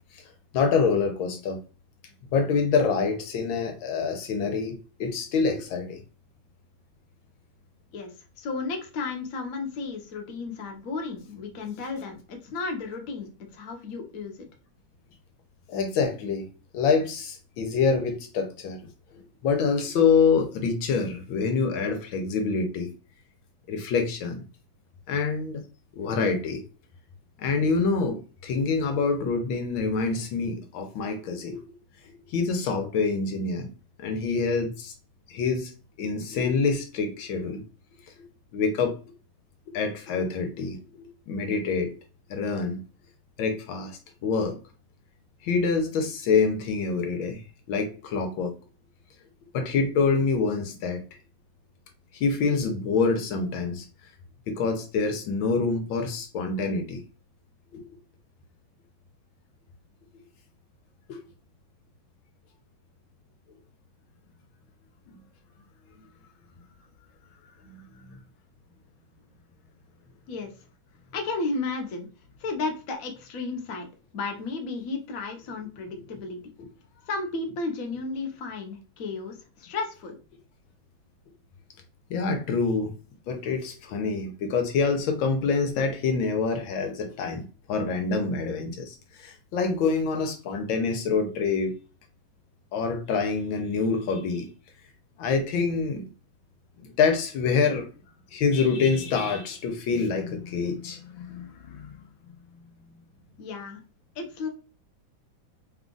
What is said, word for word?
Not a roller coaster, but with the right scene, uh, scenery, it's still exciting. Yes, so next time someone says routines are boring, we can tell them it's not the routine, it's how you use it. Exactly. Life's easier with structure, but also richer when you add flexibility, reflection, and variety. And you know, thinking about routine reminds me of my cousin. He's a software engineer and he has his insanely strict schedule. Wake up at five thirty, meditate, run, breakfast, work. He does the same thing every day, like clockwork. But he told me once that he feels bored sometimes because there's no room for spontaneity. Yes, I can imagine. See, that's the extreme side, but maybe he thrives on predictability. Some people genuinely find chaos stressful. Yeah, true. But it's funny because he also complains that he never has a time for random adventures, like going on a spontaneous road trip or trying a new hobby. I think that's where his routine starts to feel like a cage. Yeah, it's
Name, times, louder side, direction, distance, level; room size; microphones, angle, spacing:
voice 1, 0.5-1.6 2.3-6.0 15.7-16.5 16.7-18.8 19.1-22.9 23.7-24.4 25.1-25.6 25.9-26.6 27.4-31.6 32.1-33.7 34.0-34.9 35.3-35.7 36.0-37.6 38.2-38.3 38.5-39.1 39.7-41.9 42.3-42.8 43.4-44.6 45.4-47.4 47.7-48.5 49.5-51.0 52.1-53.8 54.5-57.0 57.7-57.9 61.1-61.2 65.1-65.2 67.6-68.0 75.9-76.0 82.1-82.9 83.3-91.8 92.7-94.5 95.2-96.1 96.8-97.9 98.3-101.9, left 5 dB, 80° left, 1.5 m, -26 dB
voice 2, 8.4-13.3 13.5-14.4 70.3-70.5 71.1-72.1 72.4-73.9 74.1-76.4 77.1-80.2 103.4-103.8 104.1-104.5, left 3 dB, 55° left, 1.1 m, -33 dB
3.7 x 2.4 x 3.7 m
omnidirectional pair, 2.2 m